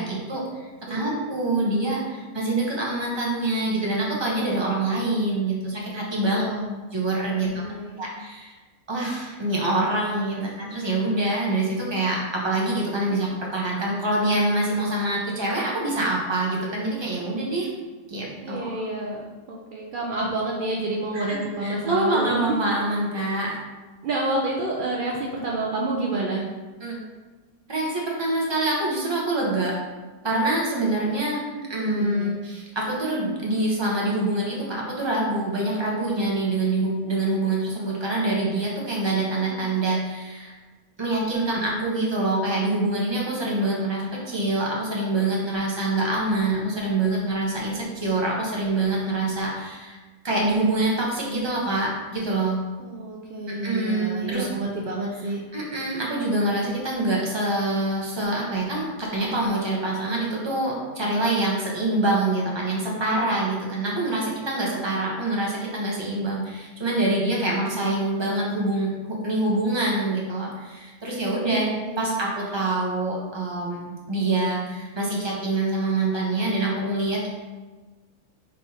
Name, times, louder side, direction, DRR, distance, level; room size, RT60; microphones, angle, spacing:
voice 1, 0.0-6.5 6.9-7.6 8.0-8.5 8.9-17.7 18.1-18.8 21.1-23.5 26.8-27.0 27.7-29.7 30.2-31.4 31.7-40.5 41.0-50.0 50.2-52.6 53.5-54.5 55.5-77.3, right 2 dB, 20° right, -4 dB, 0.8 m, -25 dB
voice 2, 6.3-6.7 7.4-8.0 18.4-19.2 19.5-22.6 24.0-26.5 31.3-32.3 39.2-39.6 52.8-55.4 67.6-68.1 71.6-72.1, right 2 dB, 70° right, -3 dB, 0.4 m, -29 dB
5.4 x 3.4 x 2.8 m, 1.3 s
omnidirectional pair, 1.5 m